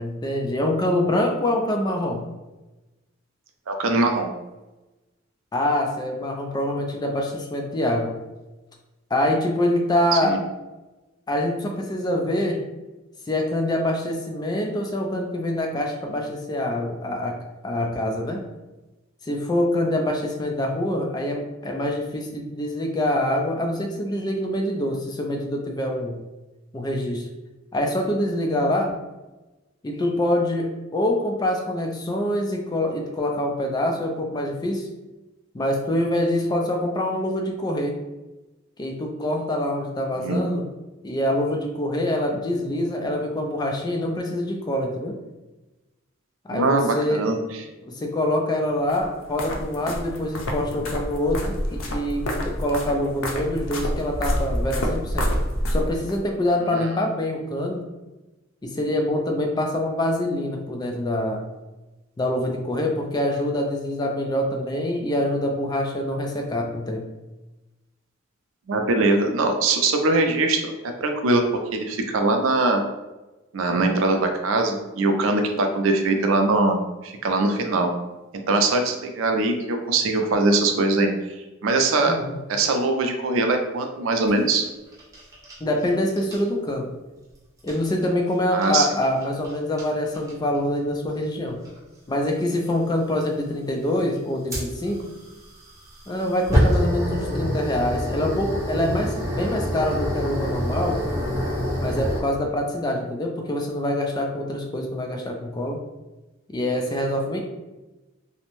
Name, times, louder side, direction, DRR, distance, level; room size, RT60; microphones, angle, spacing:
voice 1, 0.0-2.2 5.5-8.2 9.1-10.4 11.3-12.6 13.3-18.4 19.2-26.2 26.7-27.3 27.7-28.9 29.8-34.9 35.5-38.0 38.8-40.6 41.0-45.2 46.4-47.3 47.8-55.3 55.7-57.9 58.6-61.5 62.2-67.0 82.0-82.4 85.6-86.9 87.6-91.6 92.1-95.0 96.1-101.0 101.8-105.8 106.5-107.4, left 1 dB, 20° left, 2 dB, 0.3 m, -25 dB
voice 2, 3.7-4.3 10.2-10.4 40.2-40.4 46.5-47.6 56.7-56.9 68.7-70.6 70.8-72.8 73.5-76.8 77.0-77.9 78.3-81.3 81.6-82.2 82.5-84.6 88.5-88.9, right 2 dB, 85° right, 4 dB, 0.4 m, -22 dB
sound 1, 48.9-56.2, equal, 80° left, 0.5 m, -28 dB
sound 2, 84.3-85.9 86.2-86.4 87.6-88.1 88.6-88.7 89.0-89.5 89.8-89.9 90.1-90.6 91.7-91.8 92.5-92.7 94.5-102.2, equal, 15° right, 0.7 m, -26 dB
2.6 x 2.1 x 3.0 m, 1.1 s
head